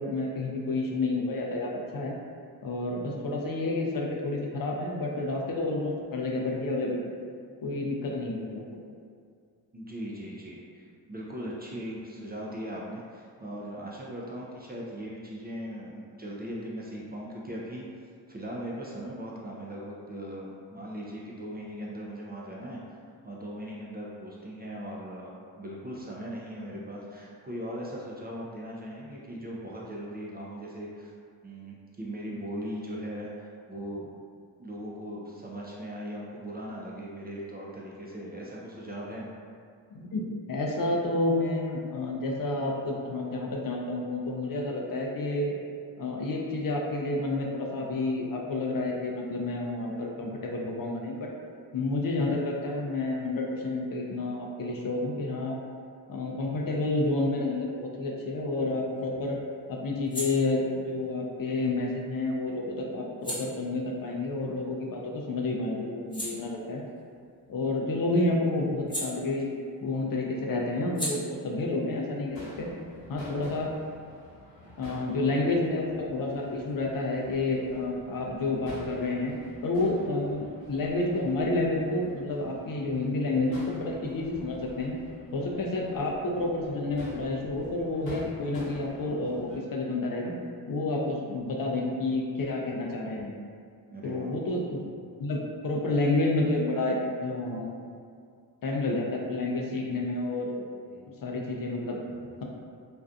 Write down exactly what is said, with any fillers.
पर मैंने कहीं भी कोई इशू नहीं होगा, यातायात अच्छा है। और बस थोड़ा सा ये है कि सड़कें थोड़ी सी खराब हैं, बट रास्ते तो ऑलमोस्ट हर जगह पर ही अवेलेबल है, कोई दिक्कत नहीं होगी आपको। जी जी जी, बिल्कुल अच्छी सुझाव दिए आपने। और आशा करता हूँ कि शायद ये भी चीज़ें जल्दी जल्दी मैं सीख पाऊँ, क्योंकि अभी फ़िलहाल मेरे पास समय बहुत कम है। लगभग अ, मान लीजिए कि दो महीने के अंदर मुझे वहाँ जाना है, और दो महीने के अंदर पोस्टिंग है, और अ, बिल्कुल समय नहीं है मेरे पास। कोई और ऐसा सुझाव आप देना चाहेंगे कि जो बहुत ज़रूरी है गाँव में, जैसे हम्म, कि मेरी बोली जो है वो लोगों को समझ में आए या उनको बुरा ना लगे मेरे तौर तरीके से, ऐसा कोई सुझाव है? नहीं, ऐसा तो मैं अ, जैसा आपको जहाँ जहाँ तक जानता हूँ, तो मुझे ऐसा लगता है कि अ, ये चीज़ें आपके लिए मन में थोड़ा सा अभी आपको लग रहा है कि मतलब मैं वहाँ पर कंफर्टेबल हो पाऊंगा नहीं, बट मुझे जहाँ तक लगता है, मैं हंड्रेड परसेंट इतना आपके लिए श्योर हूँ कि हाँ, आप कंफर्टेबल जोन में नहीं है, बहुत ही अच्छे है। और आप प्रॉपर अपनी चीज़ें, जो आपके मैसेज हैं, वो लोगों तक आप प्रॉपर कन्वे कर पाएंगे, और लोगों की बातों को समझ भी पाएंगे, जहाँ तक मुझे इतना लगता है। और जो लोग हैं वो बहुत ही सादगीपूर्ण तरीके से रहते हैं, और वो सभ्य लोग हैं, ऐसा नहीं कह सकते। हाँ, थोड़ा सा अ, जो लैंग्वेज है उसका थोड़ा सा इशू रहता है कि अ, आप जो बात कर रहे हैं, पर वो लैंग्वेज को, हमारी लैंग्वेज को, मतलब आपकी जो हिंदी लैंग्वेज है उसको बड़ा इजी से समझ सकते हैं। हो सकता है शायद आपको प्रॉपर समझने में थोड़ा इशू हो, पर वो अगेन कोई ना कोई आपको ऑफिस का जो बंदा रहेगा, वो आपको बता देगा कि क्या कहना चाह रहे हैं। तो अरे वाह। वो तो मतलब प्रॉपर लैंग्वेज में तो एक बड़ा टाइम लग जाता है फिर लैंग्वेज सीखने में, और सारी चीज़ें मतलब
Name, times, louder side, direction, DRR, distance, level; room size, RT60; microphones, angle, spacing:
voice 1, 0.0-2.1 2.6-7.0 7.6-8.6 39.9-45.6 46.0-51.3 51.7-55.5 56.1-59.4 59.7-66.8 67.5-69.5 69.8-72.7 73.1-73.7 74.8-79.3 79.6-84.9 85.3-90.4 90.7-93.3 94.0-94.8 95.2-97.7 98.6-100.6 101.2-102.0, left 2 dB, 50° left, -1 dB, 0.5 m, -30 dB
voice 2, 9.7-17.8 18.3-23.0 23.2-31.1 31.4-34.1 34.6-39.3 93.9-94.4 100.9-101.1, equal, 20° right, -4 dB, 0.4 m, -39 dB
sound 1, 58.3-65.2 65.6-69.8 70.1-73.5, equal, 10° left, 0.9 m, -42 dB
Crowd / Fireworks, 72.3-89.6, left 1 dB, 70° left, 1.0 m, -47 dB
2.5 x 2.2 x 2.4 m, 2.2 s
supercardioid pair, 45°, 46 cm